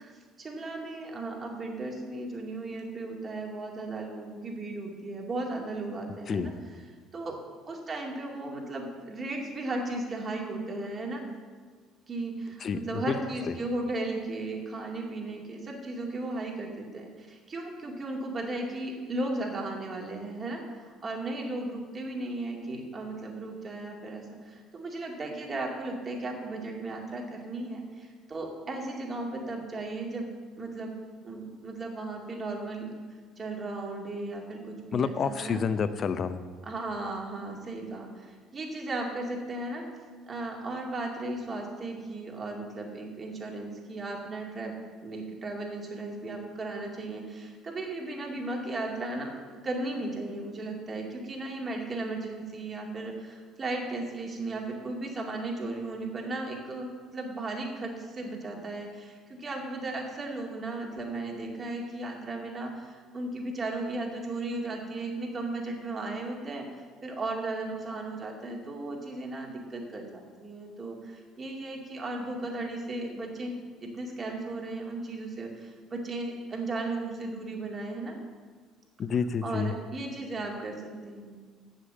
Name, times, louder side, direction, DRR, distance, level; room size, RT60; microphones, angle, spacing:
voice 1, 0.0-6.5 7.1-7.4 7.7-11.2 12.1-20.6 21.0-30.3 30.6-31.0 31.2-32.9 33.4-35.6 36.7-39.8 40.3-66.7 67.0-73.5 73.8-78.1 79.4-81.4, right 2 dB, 35° right, 0 dB, 2.2 m, -36 dB
voice 2, 6.1-6.5 12.6-13.2 13.4-13.5 34.9-36.4 79.0-79.7, left 6 dB, 45° left, 12 dB, 0.7 m, -29 dB
7.8 x 6.6 x 7.7 m, 1.5 s
supercardioid pair, 90°, 0 cm